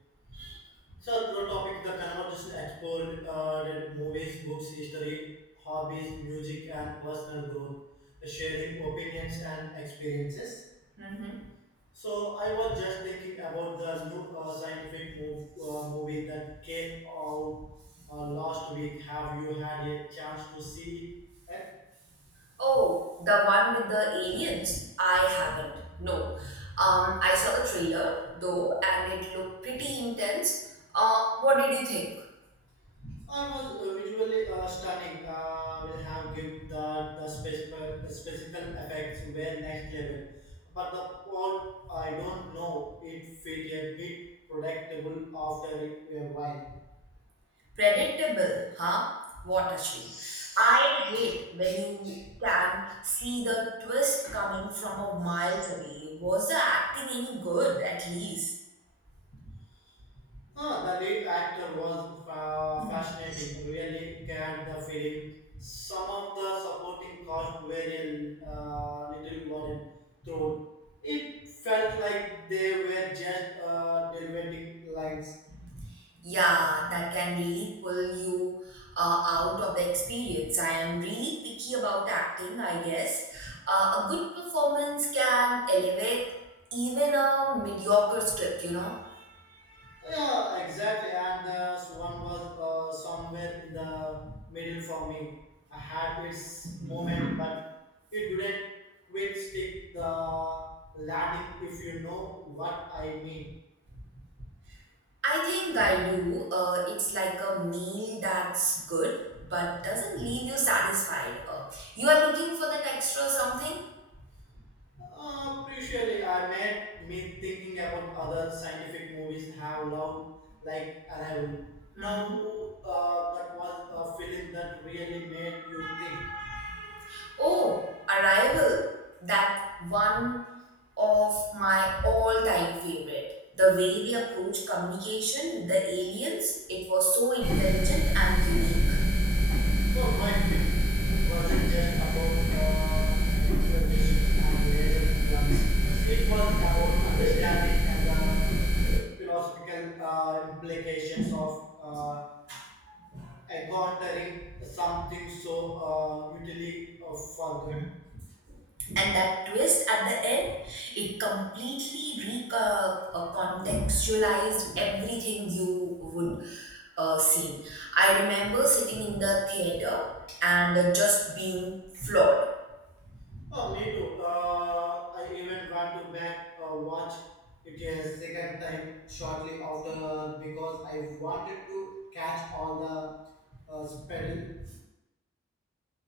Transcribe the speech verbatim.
So the topic, the conversation explored uh, that movies, books, history, hobbies, music, and personal growth, sharing opinions and experiences. Mm-hmm. So I was just thinking about the new uh, scientific move, uh, movie that came out uh, last week. Have you had a chance to see it? Oh, the one with the aliens? I haven't. No. Um, I saw the trailer though, and it looked pretty intense. Uh, what did you think? I was uh, visually uh, stunning. Uh, will have give the the specific the specific effects were next level, but the plot I don't know. It felt a bit predictable after a while. Predictable, huh? What a shame. I hate when you can see the twist coming from a miles away. Was the acting any good, at least? Ah, the lead actor was uh, fascinating. Really carried the film. Some of the supporting cast were a uh, little worn through. It felt like they were just uh, delivering lines. Yeah, that can really pull you uh, out of the experience. I am really picky about acting, I guess. Uh, a good performance can elevate even a mediocre script, you know. Yeah, exactly. And the one was uh, somewhere in the middle for me. I had its moment, but it didn't quite stick the landing, if you know what I mean. I think I do. Uh, it's like a meal that's good but doesn't leave you satisfied. Uh, you are looking for that extra something? Uh, Appreciably, I made me thinking about other scientific movies have loved, like Arrival. Now, uh, that was a film that really made you think. Oh, Arrival, that one of my all-time favorite. The way they approach communication with the aliens, it was so intelligent and unique. Oh, right. It wasn't just about uh, information and laser guns. It was about understanding and the philosophical uh, implications of uh, encountering something so uh, utility uh, for them. And that twist at the end, it completely re- uh, uh, contextualized everything you would uh, see. I remember sitting in the theater and uh, just being floored. Oh, me too. Uh, I even want to back uh, watch it a second time shortly after uh, because I wanted to catch all the uh, spell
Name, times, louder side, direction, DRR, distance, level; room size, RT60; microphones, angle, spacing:
voice 1, 1.0-5.3 5.6-7.8 8.2-10.6 11.9-17.6 18.1-21.2 21.5-21.8 33.0-40.3 40.7-46.7 50.0-50.6 51.6-51.7 52.0-52.1 54.2-54.3 55.3-55.4 60.3-69.8 70.2-70.6 71.0-71.4 71.6-75.3 75.7-75.8 90.0-95.3 95.7-97.6 98.1-98.7 99.1-103.6 110.1-110.3 115.0-120.3 120.6-121.7 121.9-126.2 139.9-140.7 141.0-145.7 146.0-148.5 149.2-152.3 153.5-158.0 158.9-159.0 169.1-169.2 170.3-170.4 171.9-172.1 173.3-177.2 177.6-183.2 183.7-184.7, equal, 75° left, -11 dB, 0.9 m, -35 dB
voice 2, 11.0-11.4 22.6-30.5 30.9-32.1 47.8-49.1 49.4-58.5 62.8-63.0 75.7-75.8 76.2-86.3 86.7-89.3 89.6-89.9 96.8-97.4 105.2-109.2 109.5-113.8 122.0-122.3 122.8-123.0 125.5-128.9 129.2-130.4 131.0-133.3 133.5-139.0 144.0-144.1 145.9-146.0 146.7-146.9 147.2-147.4 148.8-149.1 151.2-151.3 152.5-152.6 152.9-153.3 158.9-170.1 170.4-172.5, right 1 dB, 65° right, -2 dB, 0.6 m, -28 dB
sound 1, 137.4-149.0, equal, ahead, 0.8 m, -24 dB
2.3 x 2.2 x 2.5 m, 0.97 s
head